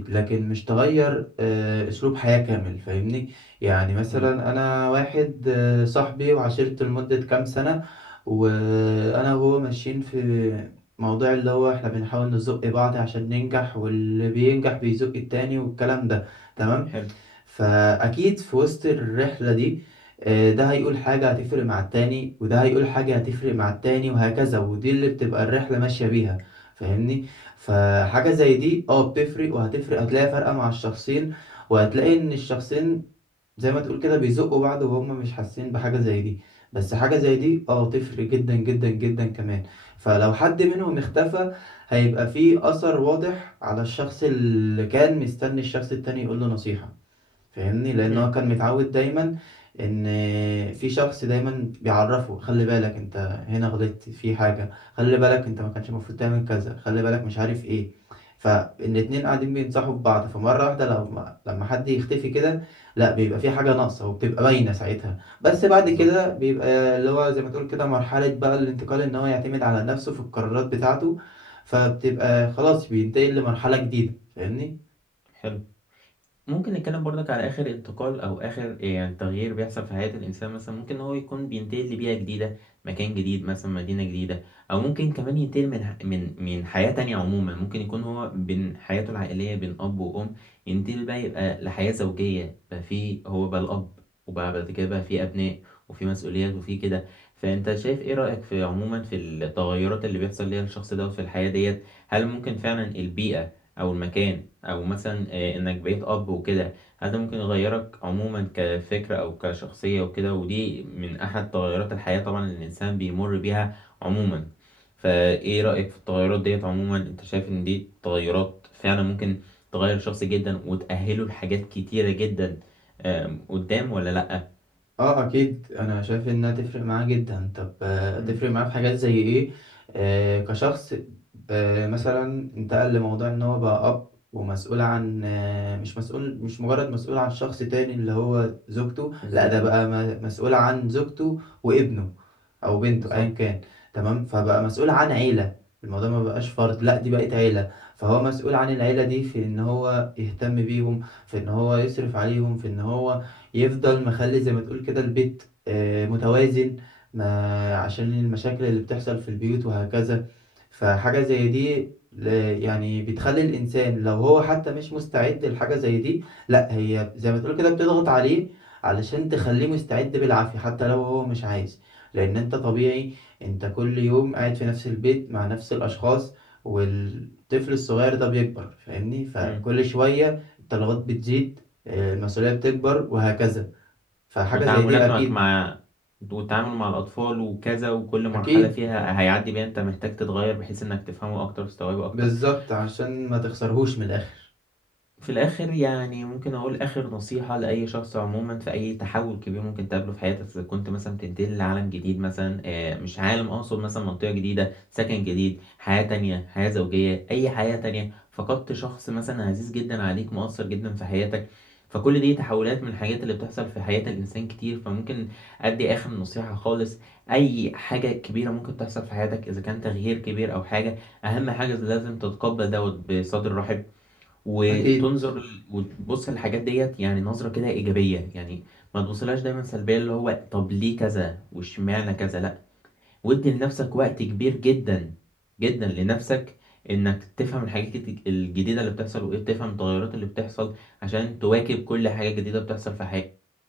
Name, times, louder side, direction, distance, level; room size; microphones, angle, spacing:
voice 1, 0.0-10.7 11.0-16.8 17.5-19.7 20.0-33.0 33.6-36.3 36.7-46.9 47.6-53.9 54.2-57.8 58.4-74.7 125.0-131.0 131.5-134.0 134.3-142.1 142.6-143.5 143.9-145.5 145.8-155.3 155.7-156.8 157.1-160.2 160.8-161.9 162.1-171.7 171.9-173.1 173.4-176.3 176.6-177.2 177.5-180.3 180.7-181.5 181.8-183.6 184.3-185.3 188.5-188.7 192.1-194.3 224.8-225.0, left 1 dB, 20° right, 1.0 m, -22 dB
voice 2, 76.5-82.5 82.8-84.4 84.7-93.9 94.3-103.5 103.8-114.5 115.0-119.4 119.7-122.6 123.0-124.4 128.2-128.3 139.2-139.7 143.0-143.3 144.5-144.6 179.4-179.6 184.5-185.7 186.3-192.3 195.2-223.8 224.5-232.5 233.2-235.1 235.6-236.4 236.8-243.2, right 1 dB, 5° left, 0.6 m, -26 dB
2.2 x 2.1 x 3.1 m
head